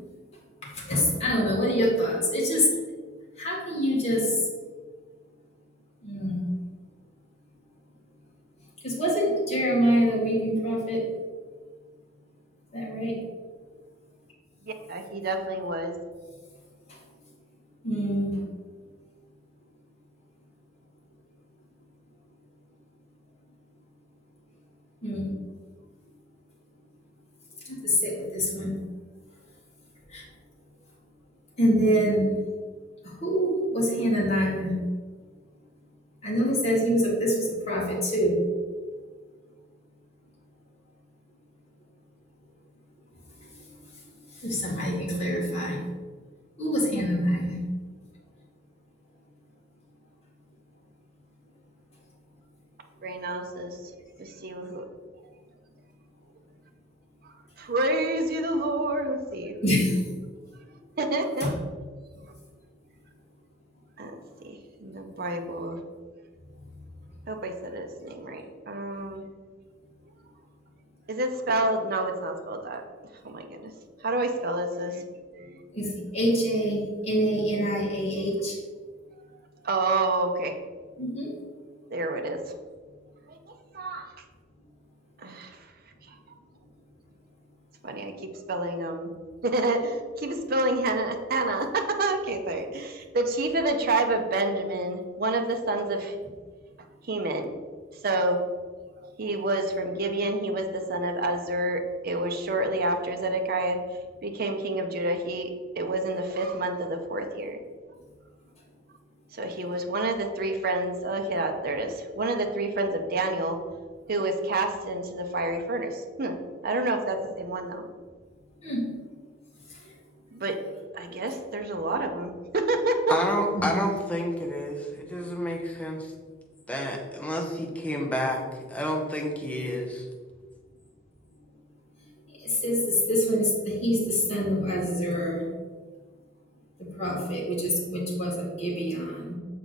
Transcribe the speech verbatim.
It's, I don't know. What are your thoughts? It's just how can you just? Because wasn't Jeremiah the weeping prophet? Is that right? Yeah, he definitely was. Mm. Mm. I have to sit with this one. And then, who was Hananiah? I know it says he was a, this was a prophet too. If somebody can clarify, who was Hananiah? Reynold's to see who. Praise you, the Lord. Let's see. Let's see in the Bible. I hope I said his name right. Um, is it spelled? No, it's not spelled that. Oh my goodness. How do I spell this? This? It's H A N A N I A H. Oh, okay. Mm-hmm. There it is. It's funny. I keep spelling um. keep spelling Hannah. Hannah. Okay, sorry. The chief of the tribe of Benjamin, one of the sons of Heman. So he was from Gibeon. He was the son of Azur. It was shortly after Zedekiah became king of Judah. He it was in the fifth month of the fourth year. So he was one of the three friends. Oh yeah, there it is. One of the three friends of Daniel, who was cast into the fiery furnace. Hmm. I don't know if that's the same one though. Hmm. But I guess there's a lot of them. I don't. I don't think it is. It doesn't make sense. That unless he came back, I don't think he is. It says this, this one is the, he's the son of Azur, the prophet, which is which was of Gibeon.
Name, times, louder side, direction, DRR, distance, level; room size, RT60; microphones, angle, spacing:
voice 1, 0.6-2.7 3.4-4.4 6.0-6.5 8.8-11.0 12.7-13.1 17.8-18.4 25.0-25.4 27.7-28.7 30.1-30.2 31.6-32.3 33.0-34.8 36.2-38.4 43.6-43.7 44.4-45.8 46.6-47.6 59.6-60.0 61.4-61.5 75.7-78.6 81.0-81.3 118.6-118.8 123.5-123.7 132.4-135.4 136.8-139.3, equal, 35° left, -5 dB, 2.0 m, -26 dB
voice 2, 14.6-16.0 53.0-53.8 54.2-54.9 57.2-59.6 61.0-61.5 64.0-64.1 64.4-65.8 67.3-69.2 71.1-72.8 73.2-73.7 74.0-75.1 75.3-75.6 79.6-80.5 81.9-82.4 83.3-84.1 85.2-85.6 87.8-88.1 88.5-89.1 89.4-96.2 97.1-97.5 98.0-98.4 99.2-103.8 104.2-105.5 105.8-107.6 109.3-113.6 114.1-116.3 116.6-117.8 120.3-120.6 120.9-123.2, right 2 dB, 50° right, 4 dB, 0.7 m, -28 dB
voice 3, 123.1-126.1 126.7-128.4 128.7-130.1, equal, 5° left, 0 dB, 0.8 m, -29 dB
6.7 x 4.6 x 4.0 m, 1.5 s
head